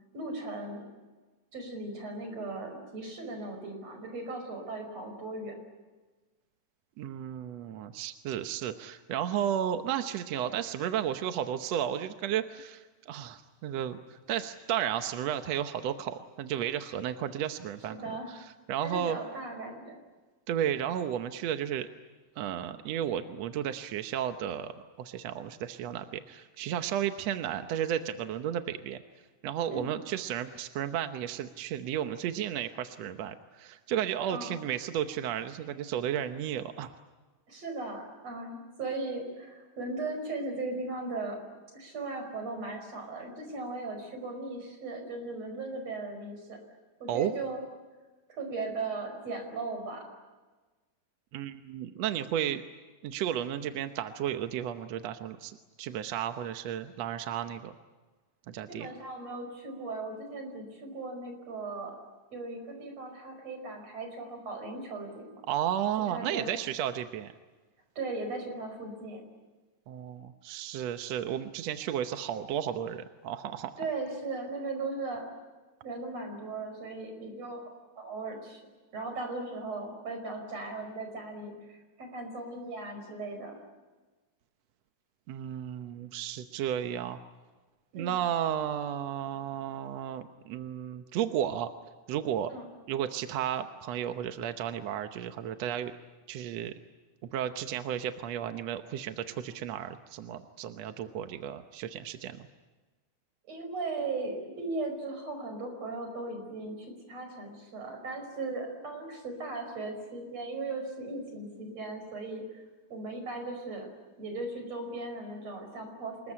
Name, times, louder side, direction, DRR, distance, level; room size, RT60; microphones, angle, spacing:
voice 1, 0.1-0.8 1.5-5.5 17.9-18.4 18.8-20.0 29.7-29.9 34.3-34.6 37.5-41.4 41.7-46.6 47.0-47.6 48.3-50.1 58.7-62.0 62.3-65.3 66.1-66.5 68.0-69.2 73.8-75.3 75.8-77.7 78.0-78.6 78.9-83.6 87.9-88.2 92.5-92.6 103.5-112.6 112.9-113.9 114.2-116.3, right 3 dB, 50° right, 5 dB, 6.2 m, -37 dB
voice 2, 7.0-18.0 18.3-19.2 20.5-21.9 22.4-29.0 29.4-36.9 47.1-47.3 51.3-52.6 53.0-57.7 58.5-58.9 65.5-67.3 69.9-73.7 85.3-87.2 87.9-91.7 92.1-92.5 92.9-95.9 96.3-96.7 97.3-102.5, right 10 dB, 65° right, 8 dB, 1.7 m, -33 dB
27.0 x 21.5 x 10.0 m, 1.3 s
omnidirectional pair, 3.9 m